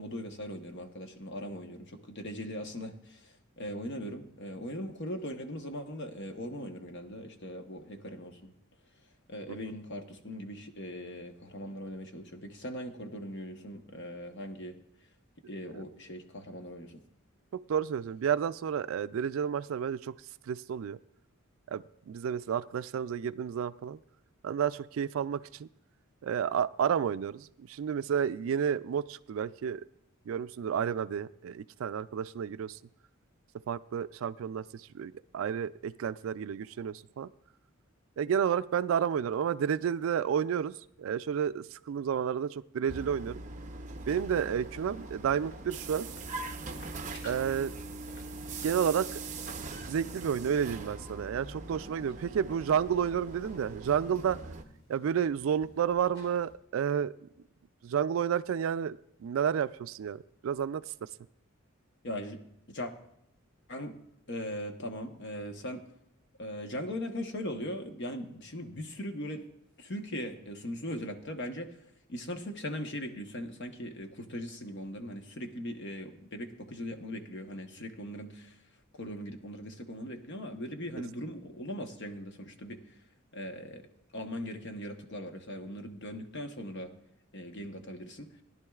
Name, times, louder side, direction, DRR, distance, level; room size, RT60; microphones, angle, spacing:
voice 1, 0.0-8.5 9.3-14.7 15.5-17.0 62.0-62.4 62.7-62.9 63.7-64.0 64.3-65.8 66.4-69.4 69.8-71.8 72.1-78.6 78.9-83.0 83.3-83.9 84.1-86.9 87.3-88.3, equal, 55° left, 5 dB, 1.0 m, -40 dB
voice 2, 17.5-20.1 20.5-21.0 21.7-24.0 24.4-25.7 26.2-29.8 30.3-32.8 33.7-37.3 38.2-43.4 44.1-46.1 47.2-47.7 48.6-49.2 49.9-54.4 54.9-57.1 57.8-61.1, right 8 dB, 70° right, 15 dB, 0.3 m, -31 dB
sound 1, 42.9-54.6, right 3 dB, 35° right, 0.8 m, -42 dB
sound 2, 43.8-56.5, equal, 85° left, 2.8 m, -55 dB
18.0 x 10.5 x 2.4 m, 0.79 s
head